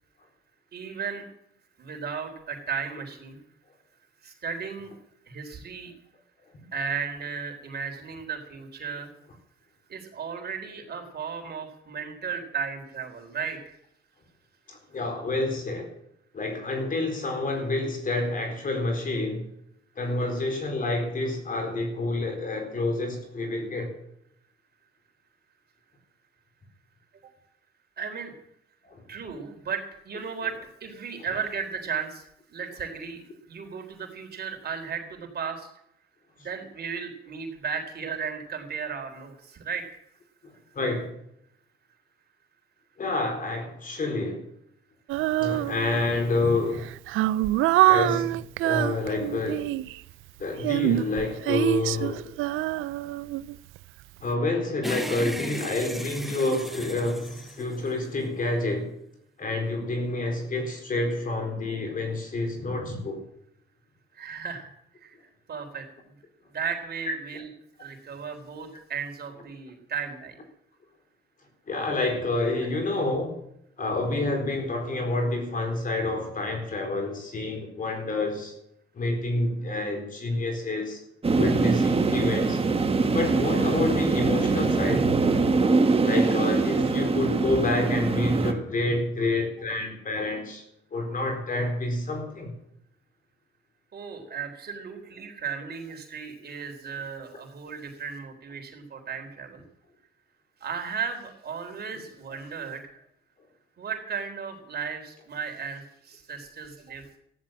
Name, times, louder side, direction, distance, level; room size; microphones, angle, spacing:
voice 1, 0.7-1.2 1.8-3.4 4.2-4.9 5.3-5.9 6.7-9.1 9.9-13.8 28.0-28.3 29.1-30.5 30.8-33.2 33.5-35.7 36.4-40.0 64.1-64.7 65.0-66.1 66.5-67.5 67.8-70.4 93.9-99.6 100.6-103.0 103.8-107.2, right 6 dB, 55° right, 3.8 m, -35 dB
voice 2, 14.7-15.9 16.3-19.5 20.0-23.9 28.9-29.0 40.4-41.1 43.0-44.4 45.4-46.9 47.8-49.7 50.4-52.2 54.2-58.9 59.4-63.2 67.0-67.1 71.7-73.4 73.8-78.5 78.9-81.0 81.3-82.6 83.1-85.1 86.0-90.6 90.9-92.6, left 2 dB, 45° left, 4.2 m, -28 dB
Female singing, 45.1-46.2 46.7-50.0 50.6-53.8, right 16 dB, 90° right, 0.5 m, -25 dB
sound 1, 54.8-58.3, equal, ahead, 1.2 m, -36 dB
sound 2, 81.2-88.5, right 3 dB, 30° right, 2.1 m, -23 dB
14.5 x 11.0 x 7.6 m
cardioid pair, 90°, 20 cm